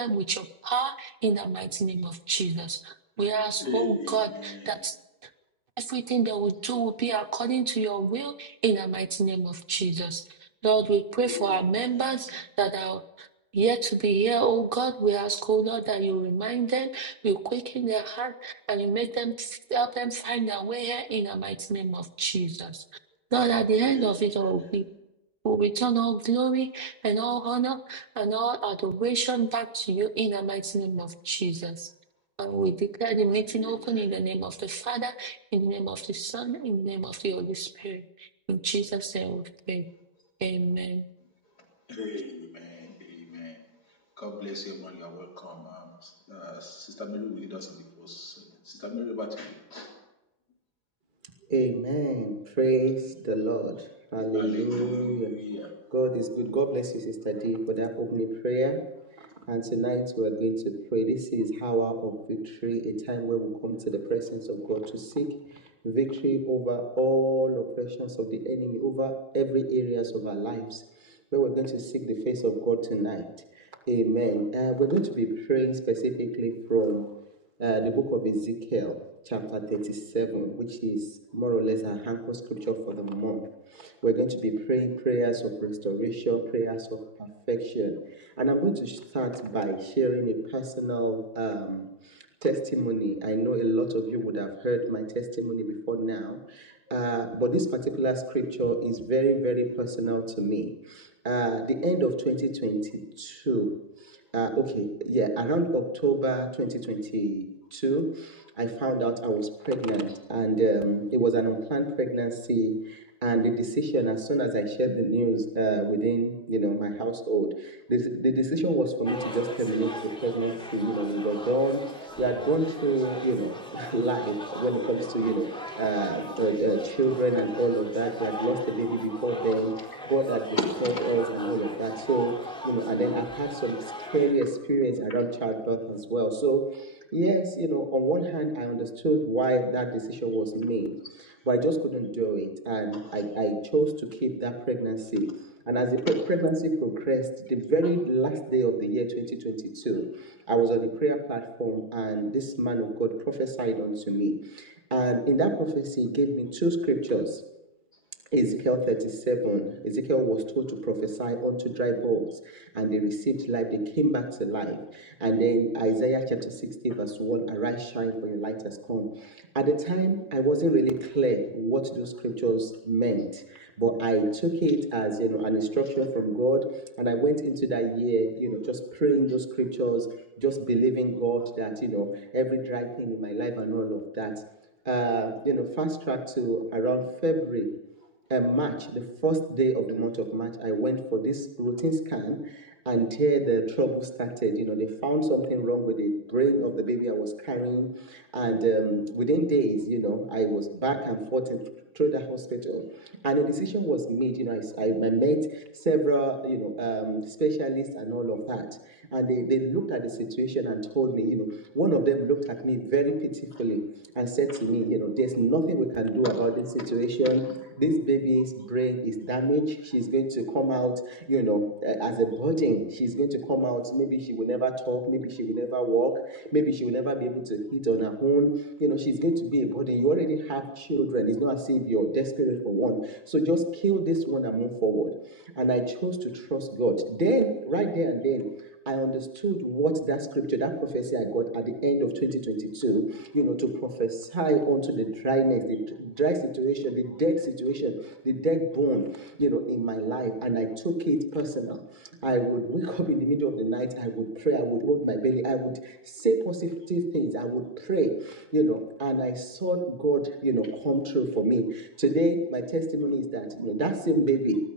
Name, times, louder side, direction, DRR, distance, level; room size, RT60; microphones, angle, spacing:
voice 1, 0.0-5.0 5.8-10.2 10.6-13.3 13.5-22.8 23.3-24.9 25.4-31.9 32.4-39.8 40.4-41.1, right 5 dB, 45° right, 12 dB, 0.7 m, -27 dB
voice 2, 3.6-4.8 11.2-12.2 23.8-24.8 33.5-34.3 41.9-43.6 44.2-49.9 54.3-55.7 142.9-143.2 146.1-146.2 147.8-147.9 217.4-217.5, left 3 dB, 50° left, 3 dB, 4.2 m, -38 dB
voice 3, 51.5-53.0 53.2-53.7 54.1-55.3 55.9-58.8 59.2-65.3 65.8-70.8 71.3-73.3 73.9-77.1 77.6-78.9 79.3-81.0 81.3-83.4 83.7-86.9 87.2-91.8 92.4-102.8 103.2-103.7 104.3-121.8 122.2-125.4 125.8-129.7 130.0-132.3 132.6-140.9 141.5-145.3 145.7-157.4 158.3-166.5 166.8-176.6 177.0-180.1 180.4-182.1 182.3-184.3 184.9-187.7 188.3-201.6 202.0-208.7 209.1-211.5 211.7-212.4 212.6-213.3 213.6-213.8 214.2-216.5 216.9-217.4 217.8-228.5 228.8-235.1 235.6-238.4 238.9-264.6, right 2 dB, 25° right, 3 dB, 2.5 m, -27 dB
sound 1, 119.0-134.3, equal, ahead, 3.3 m, -39 dB
24.0 x 21.0 x 5.5 m, 0.94 s
omnidirectional pair, 2.2 m